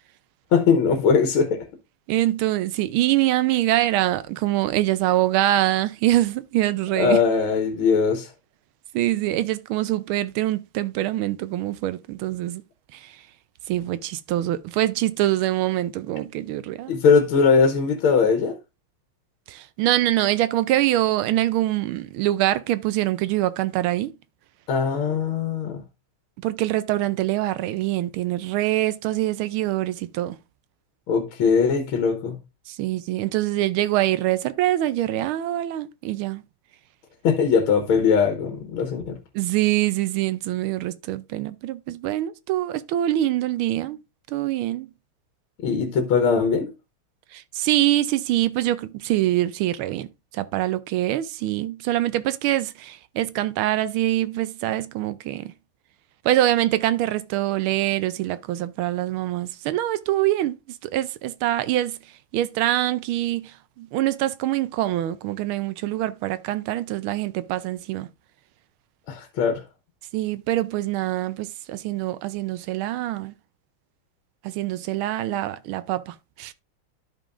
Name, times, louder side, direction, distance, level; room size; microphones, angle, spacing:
voice 1, 0.5-1.7 7.0-8.3 16.9-18.6 24.7-25.8 31.1-32.4 37.2-39.2 45.6-46.7 69.1-69.6, left 5 dB, 80° left, 1.8 m, -20 dB
voice 2, 2.1-7.2 8.9-12.6 12.9-13.2 13.7-16.9 19.5-24.1 26.4-30.4 32.7-36.4 39.3-44.0 44.3-44.9 47.3-50.1 50.3-55.5 56.2-60.5 60.8-62.0 62.3-68.1 70.1-73.3 74.4-76.5, right 14 dB, 85° right, 1.4 m, -24 dB
12.5 x 5.3 x 2.5 m
omnidirectional pair, 2.3 m